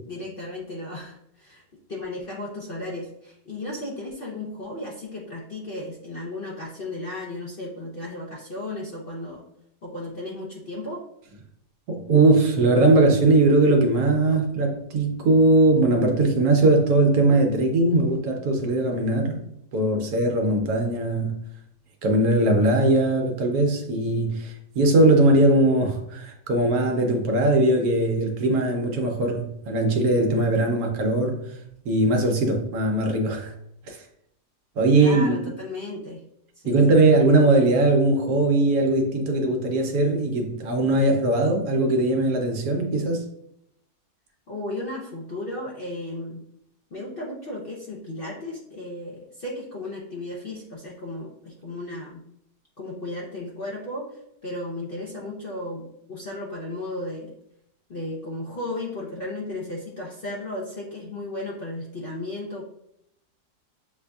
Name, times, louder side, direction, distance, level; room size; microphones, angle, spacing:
voice 1, 0.0-1.6 1.9-9.4 9.8-11.0 35.0-36.2 36.6-36.8 44.5-46.5 46.9-52.2 52.8-57.3 57.9-62.6, left 1 dB, 50° left, 0.7 m, -34 dB
voice 2, 11.9-19.4 19.7-21.3 22.0-31.4 31.9-33.5 33.9-34.0 34.8-35.4 36.6-43.2, right 2 dB, 70° right, 1.1 m, -20 dB
7.3 x 2.6 x 2.3 m
omnidirectional pair, 1.7 m